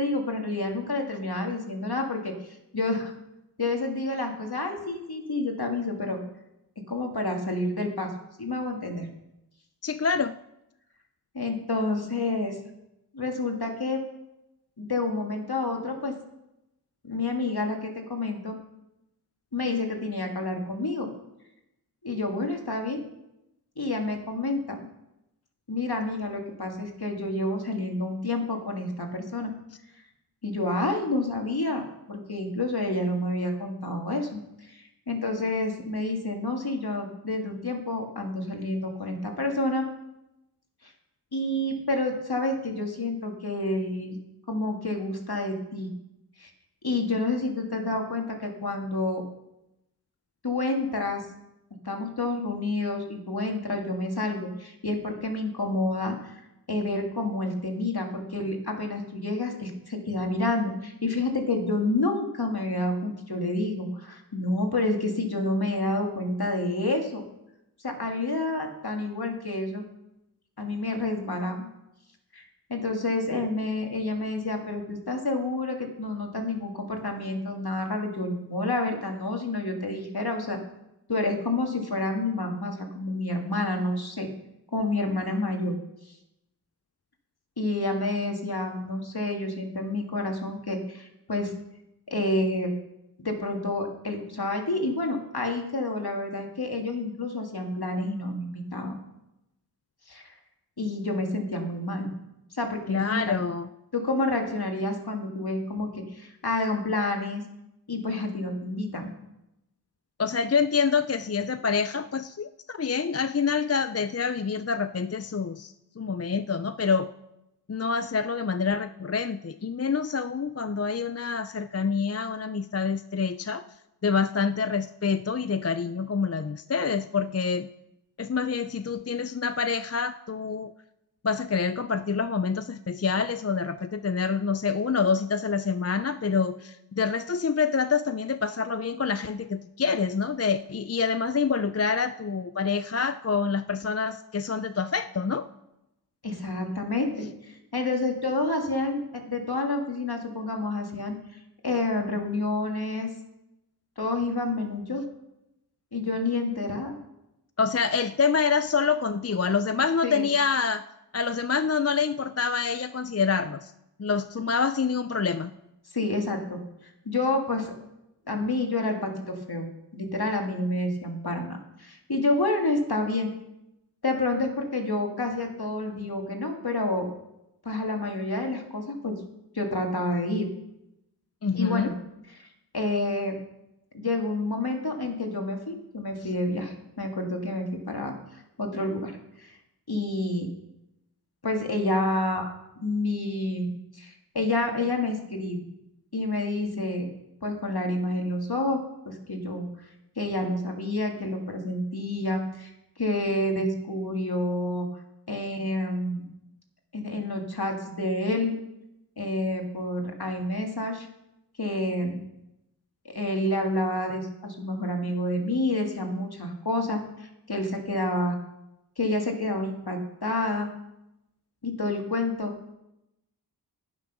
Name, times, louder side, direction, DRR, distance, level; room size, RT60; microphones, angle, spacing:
voice 1, 0.0-2.3 2.7-3.1 3.6-6.2 6.9-8.1 8.4-9.1 11.3-12.6 13.1-14.0 14.8-16.1 17.0-18.6 19.5-21.1 22.0-23.0 23.8-24.9 25.7-29.5 30.4-39.8 41.3-44.2 44.5-45.9 46.4-46.5 46.8-49.2 50.4-51.2 51.9-56.4 56.7-67.3 67.8-69.8 70.6-71.7 72.3-72.4 72.7-80.6 81.1-84.3 84.7-85.8 87.6-91.5 92.1-92.7 93.2-99.0 100.1-100.3 100.8-102.1 102.6-103.4 103.9-107.4 107.9-109.2 146.2-147.3 147.7-151.2 151.6-153.1 154.0-155.0 155.9-157.0 160.0-160.3 165.9-166.6 167.1-167.7 168.3-173.3 174.0-177.1 177.7-179.2 179.5-180.5 181.5-182.0 182.4-182.5 182.7-183.4 183.9-188.1 188.6-189.1 189.4-189.5 189.9-190.5 191.4-192.5 192.8-195.6 196.1-197.1 197.4-198.8 199.1-199.7 200.2-202.7 203.0-204.9 205.3-206.3 206.9-208.5 209.2-211.1 211.6-212.2 213.1-218.4 219.0-220.7 221.6-222.5, left 2 dB, 65° left, 2 dB, 2.2 m, -29 dB
voice 2, 9.8-10.4 102.9-103.7 110.2-117.1 117.7-123.6 124.0-127.7 128.2-130.7 131.2-145.5 157.6-160.9 161.1-163.7 164.0-165.5 181.4-181.9, left 5 dB, 40° left, 12 dB, 0.5 m, -26 dB
18.0 x 6.3 x 6.0 m, 0.88 s
wide cardioid pair, 40°, 41 cm